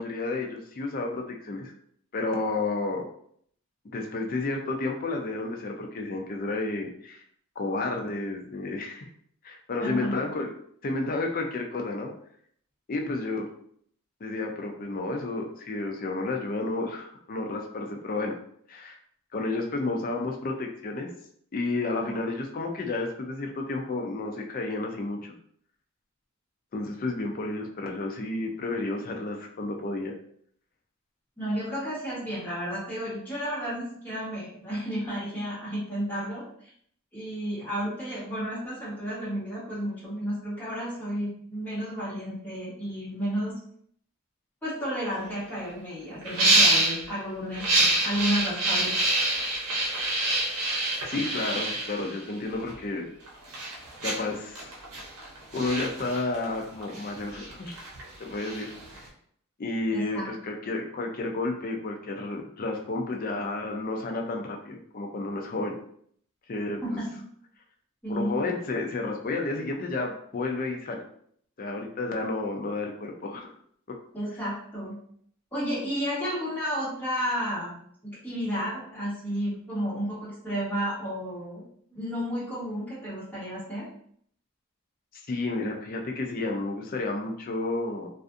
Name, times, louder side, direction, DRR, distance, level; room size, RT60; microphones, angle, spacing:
voice 1, 0.0-1.7 2.1-3.1 3.8-7.2 7.6-9.1 9.4-10.5 10.8-12.1 12.9-13.5 14.2-18.3 18.7-19.0 19.3-21.1 21.5-25.3 26.7-30.1 51.1-53.1 54.0-54.8 55.5-57.8 58.2-59.1 59.6-65.8 66.5-67.0 68.1-71.0 71.6-73.5 73.9-74.0 85.3-88.1, left 2 dB, 40° left, 2 dB, 0.4 m, -31 dB
voice 2, 9.8-10.1 22.0-22.1 31.4-36.4 37.1-43.6 44.6-48.9 59.9-60.3 66.8-67.2 68.0-68.4 74.1-75.0 75.5-77.8 78.0-83.9, equal, 10° left, -10 dB, 1.3 m, -32 dB
sound 1, 45.1-45.2 45.5-45.7 46.2-47.0 47.5-52.8 53.2-59.0, right 2 dB, 75° right, 0.8 m, -26 dB
2.4 x 2.4 x 2.5 m, 0.63 s
head